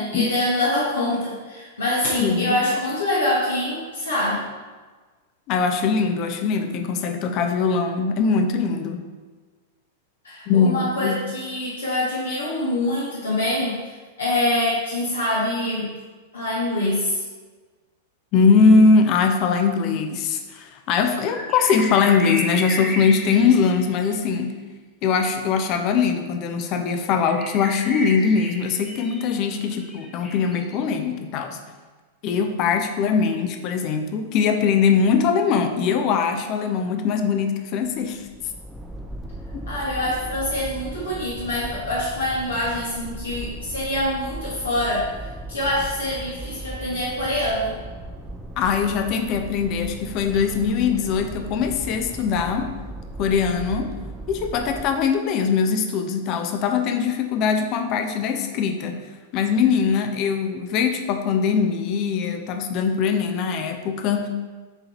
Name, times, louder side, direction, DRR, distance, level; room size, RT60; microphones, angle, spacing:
voice 1, 0.0-4.5 10.2-15.9 16.3-17.2 39.7-47.7, left 1 dB, 70° left, -7 dB, 1.5 m, -25 dB
voice 2, 2.2-2.6 5.5-9.0 10.5-10.7 11.0-11.2 18.3-24.6 25.0-31.6 32.2-38.3 39.5-39.7 48.6-52.7 53.2-53.9 54.3-59.0 59.3-64.3, left 5 dB, 40° left, 6 dB, 0.7 m, -21 dB
sound 1, 21.3-24.2 27.2-30.8, left 2 dB, 15° left, 1.1 m, -34 dB
sound 2, 37.8-55.1, right 1 dB, 5° right, 0.7 m, -37 dB
8.0 x 4.0 x 4.4 m, 1.4 s
figure-of-eight pair, 95°, 0 cm